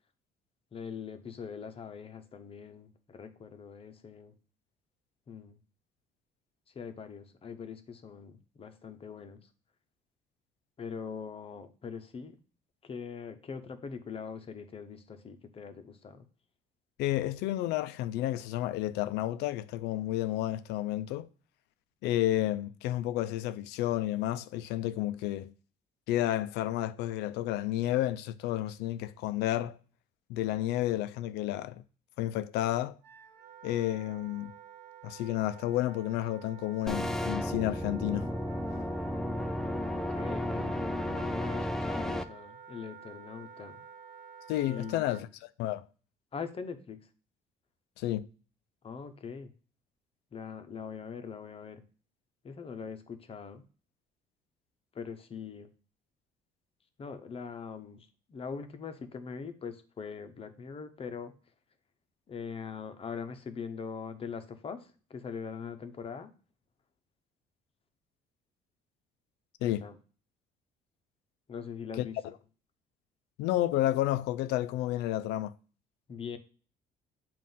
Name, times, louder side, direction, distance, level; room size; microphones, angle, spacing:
voice 1, 0.7-4.4 5.3-5.6 6.7-9.5 10.8-12.4 12.8-16.3 39.8-43.8 44.7-45.3 46.3-47.1 48.8-49.5 50.3-51.8 52.4-53.7 54.9-55.7 57.0-61.3 62.3-66.3 69.6-70.0 71.5-72.2 76.1-76.4, left 6 dB, 35° left, 0.8 m, -42 dB
voice 2, 17.0-21.3 22.0-25.5 26.1-29.8 30.3-31.8 32.2-33.0 33.6-34.5 35.0-38.3 44.5-45.3 45.6-45.8 48.0-48.3 69.6-69.8 72.0-72.3 73.4-75.5, left 14 dB, 90° left, 0.4 m, -31 dB
Wind instrument woodwind instrument, 33.0-45.2, right 8 dB, 75° right, 1.1 m, -51 dB
sound 1, 36.9-42.2, left 1 dB, 5° left, 0.4 m, -33 dB
7.5 x 2.6 x 5.4 m
cardioid pair, 110°, 17 cm